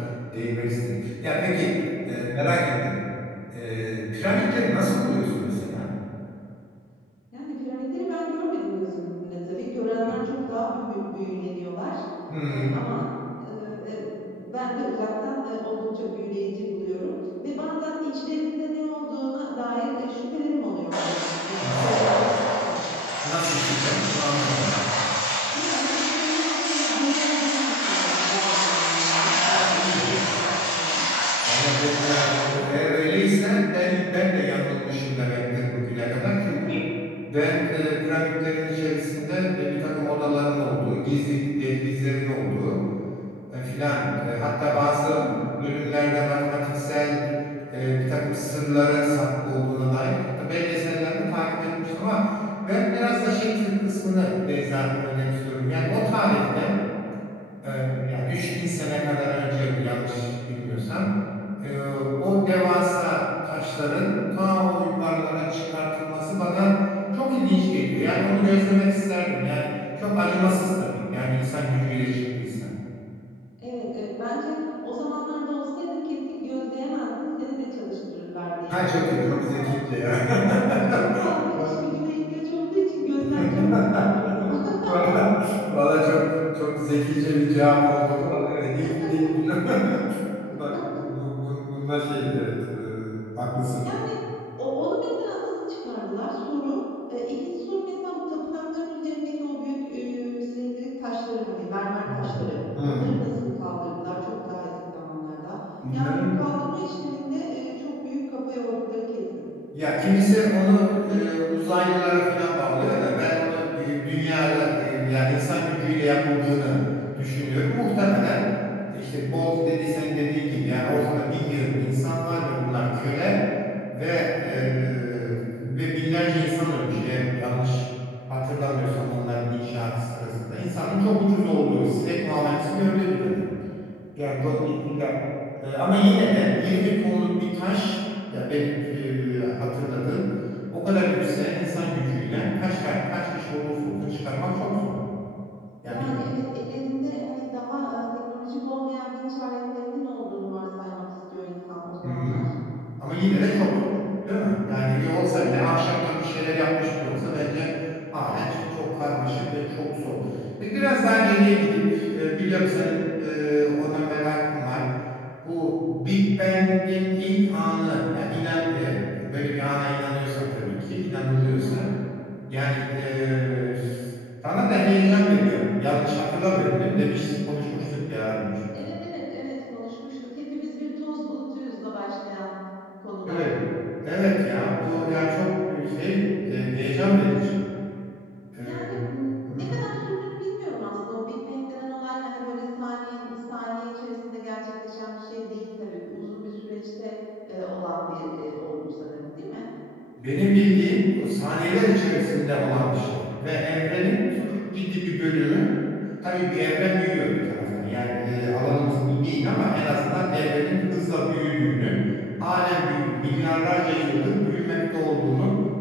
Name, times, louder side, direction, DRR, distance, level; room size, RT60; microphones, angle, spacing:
voice 1, 0.0-1.8 2.1-3.0 3.5-5.9 12.3-12.7 21.6-21.8 23.2-24.7 29.5-30.1 31.4-36.8 37.3-42.9 43.5-47.3 47.7-56.8 57.6-61.1 61.6-66.8 67.1-72.7 78.7-81.2 81.5-81.7 83.3-84.1 84.4-84.5 84.8-85.3 85.7-90.2 90.5-90.7 91.0-93.8 102.1-102.4 102.7-103.1 105.8-106.3 109.7-116.8 117.1-118.5 118.9-123.4 123.9-127.8 128.3-133.5 134.2-135.2 135.6-138.0 138.3-140.3 140.7-145.0 145.8-146.2 152.0-152.4 153.0-153.7 154.3-157.7 158.1-164.9 165.4-171.9 172.5-174.1 174.4-178.6 183.2-183.6 184.0-187.6 188.5-189.0 189.5-189.8 200.2-204.3 204.7-205.7 206.2-212.1 212.4-215.6, equal, 5° right, -20 dB, 1.5 m, -23 dB
voice 2, 2.1-2.4 7.3-12.0 12.5-13.1 13.4-22.8 25.5-30.2 30.5-31.1 36.5-36.9 45.1-45.6 57.6-58.0 70.6-71.0 73.6-79.7 80.9-85.1 88.4-88.5 88.8-89.3 90.5-91.0 91.5-91.6 93.7-94.2 94.6-105.7 105.9-109.4 124.5-124.9 134.4-134.7 145.8-151.1 151.3-152.5 153.5-153.8 154.3-154.4 155.3-156.1 162.7-163.1 171.6-172.0 178.7-182.6 183.0-183.5 188.5-197.1 197.5-199.7 204.4-204.7 208.8-209.1, equal, 50° left, -8 dB, 0.6 m, -30 dB
sound 1, 20.9-32.5, equal, 75° left, 0.8 m, -24 dB
2.7 x 2.2 x 2.5 m, 2.5 s
head